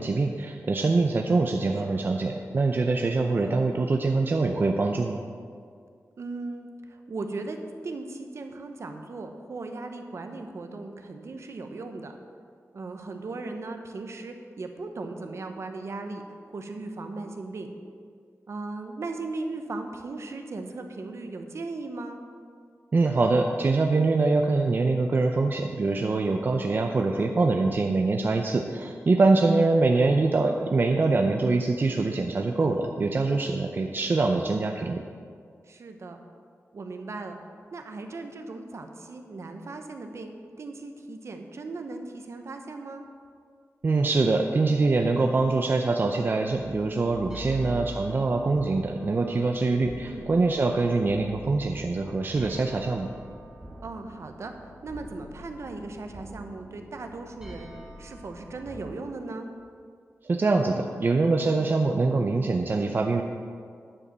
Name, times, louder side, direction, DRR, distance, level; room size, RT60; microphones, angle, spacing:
voice 1, 0.0-5.2 22.9-35.0 43.8-53.1 60.2-63.2, right 3 dB, 40° right, 3 dB, 0.5 m, -24 dB
voice 2, 6.2-7.6 7.8-12.1 12.7-16.2 16.5-17.7 18.5-22.2 27.4-27.5 35.7-36.2 36.7-37.4 37.7-40.3 40.6-43.1 50.0-50.3 53.8-54.5 54.8-57.7 58.0-59.5 61.5-61.7, right 3 dB, 60° right, 5 dB, 0.8 m, -37 dB
sound 1, 46.5-58.9, equal, 15° right, 1.8 m, -44 dB
9.6 x 5.2 x 7.2 m, 2.1 s
wide cardioid pair, 140°, 5 cm